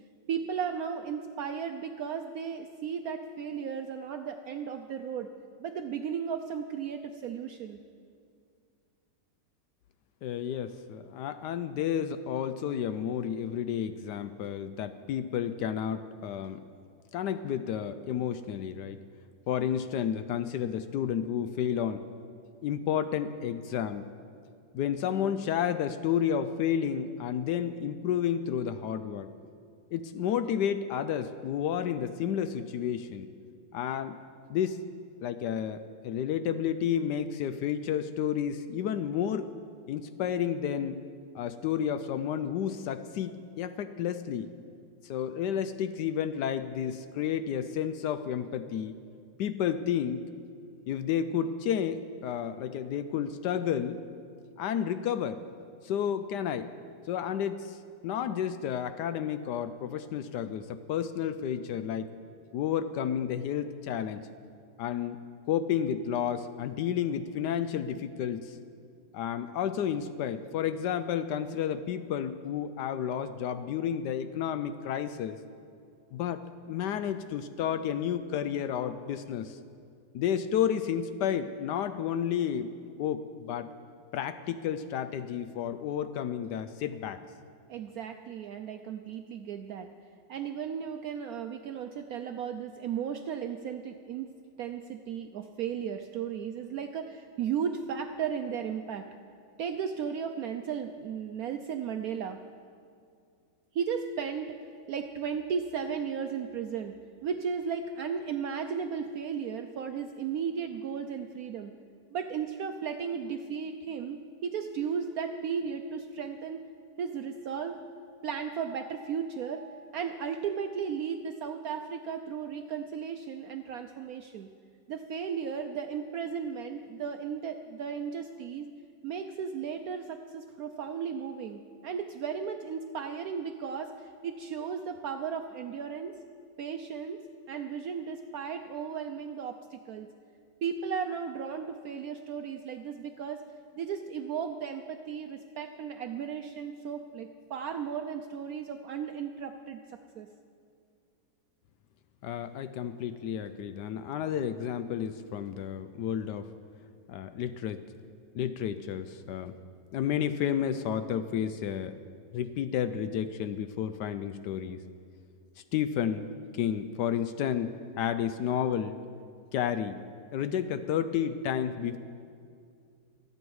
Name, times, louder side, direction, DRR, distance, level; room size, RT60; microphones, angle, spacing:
voice 1, 0.3-5.3 5.6-7.8 87.7-89.9 90.3-94.3 94.6-99.1 99.6-102.4 103.7-104.6 104.9-106.9 107.2-111.7 112.1-116.6 117.0-117.8 118.2-124.5 124.9-128.7 129.0-136.2 136.6-140.1 140.6-143.4 143.7-149.8 150.2-150.3, right 7 dB, 75° right, 6 dB, 0.8 m, -35 dB
voice 2, 10.2-16.6 17.1-19.0 19.5-22.1 22.6-24.1 24.7-29.3 29.9-33.3 33.7-34.2 34.5-34.8 35.2-39.5 39.9-41.0 41.3-44.5 45.0-48.9 49.4-50.2 50.9-54.0 54.6-55.4 55.8-56.7 57.1-57.8 58.0-62.1 62.5-64.2 64.8-65.2 65.5-68.6 69.1-75.4 76.1-76.4 76.7-79.6 80.1-82.7 83.0-83.7 84.1-87.2 152.2-156.5 157.1-157.8 158.3-159.6 159.9-161.9 162.3-164.8 165.7-169.0 169.5-170.0 170.3-172.0, left 9 dB, 75° left, 11 dB, 1.0 m, -31 dB
24.0 x 8.0 x 4.8 m, 2.3 s
omnidirectional pair, 2.0 m